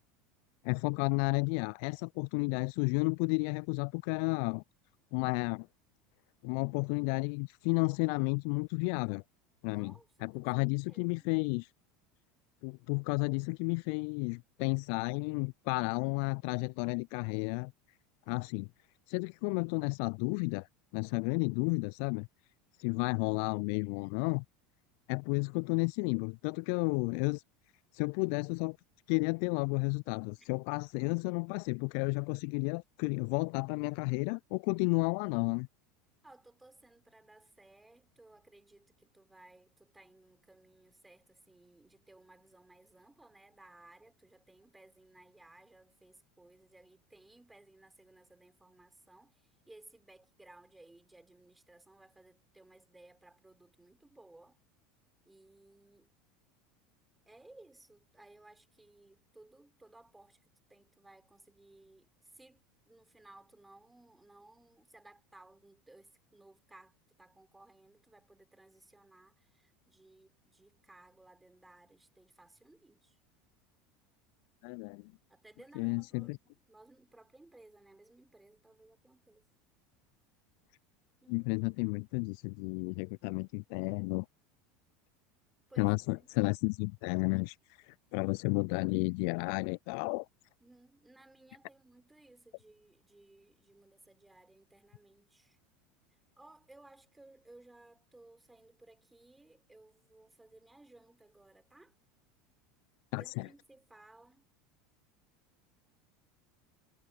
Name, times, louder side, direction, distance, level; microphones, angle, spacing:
voice 1, 0.6-4.6 5.1-5.7 6.4-9.2 9.6-9.9 10.2-11.7 12.6-17.7 18.3-18.7 19.1-20.7 20.9-22.3 22.8-24.4 25.1-27.4 27.9-28.8 29.1-35.7 74.6-75.0 75.8-76.4 81.3-84.3 85.8-90.3 103.1-103.5, left 37 dB, 60° left, 0.3 m, -32 dB
voice 2, 9.7-11.3 23.1-23.4 30.4-30.5 36.2-54.6 55.2-56.1 57.3-73.2 75.3-79.4 81.2-81.5 85.7-86.3 90.6-95.6 96.4-101.9 103.2-104.4, right 2 dB, 10° right, 5.1 m, -60 dB
figure-of-eight pair, 75°, 0 cm